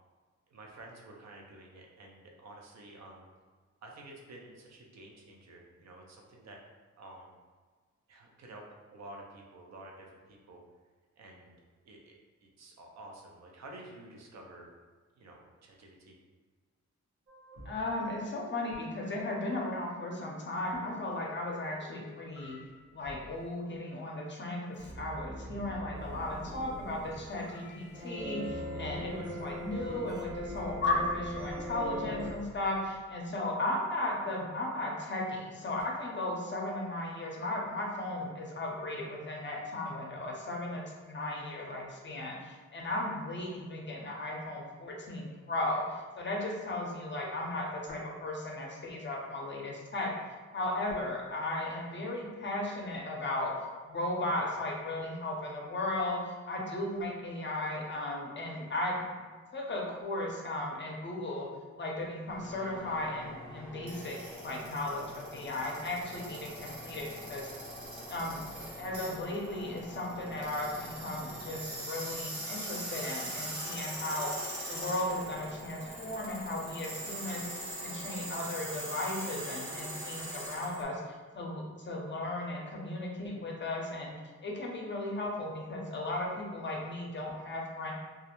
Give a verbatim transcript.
My friends were kind of doing it, and honestly, um, I think it's been such a game changer. You know, it's something that um could help a lot of people, a lot of different people, and it, it it's aw- awesome. Like, how did you discover, you know, ChatGPT? Um, it's so funny because it had been around for some time. I felt like I was actually pretty like old getting on the trend because I was hearing like a lot of talk about this chat G P T and it was like new and with this whole artificial intelligence and stuff. And so I'm not the I'm not techie. So I can go seven to nine years. My my phone is upgraded within that time window, a seven to t- nine year like span. And I'm late even getting an iPhone fourteen Pro. So that just tells you like I'm not the type of person that stays up on latest tech. However, I am very passionate about robots like really helping the world. I do like A I, um, and I took a course um, in Google like to become certified in in basic like knowledge of A I. I I actually need to complete it because um, as of lately, it's something that I've become just really interested in and seeing how the world is going to transform and how we as humans can train other devices and, and things around us to l- to learn and communicate with us. And it can be really helpful because a lot of people like me don't have friends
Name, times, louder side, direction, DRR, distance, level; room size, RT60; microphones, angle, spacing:
voice 1, 0.5-3.3 3.8-6.6 7.0-7.3 8.1-10.6 11.2-11.5 11.9-12.1 12.4-14.7 15.2-16.2, right 2 dB, 65° right, 0 dB, 0.5 m, -51 dB
sound 1, 17.3-18.1 18.5-18.6 20.8-20.9 21.3-23.4 25.9-32.3, equal, 45° right, 0.9 m, -42 dB
voice 2, 17.6-22.6 22.9-50.1 50.5-53.5 53.8-59.1 59.5-61.5 61.8-67.5 68.1-68.4 68.8-84.1 84.4-87.9, left 2 dB, 40° left, -1 dB, 0.5 m, -36 dB
sound 2, 24.7-28.1 30.1-33.3, right 1 dB, 15° right, 0.3 m, -46 dB
sound 3, 62.3-80.8, right 1 dB, 85° right, 0.9 m, -42 dB
2.3 x 2.0 x 2.9 m, 1.5 s
wide cardioid pair, 100°, 29 cm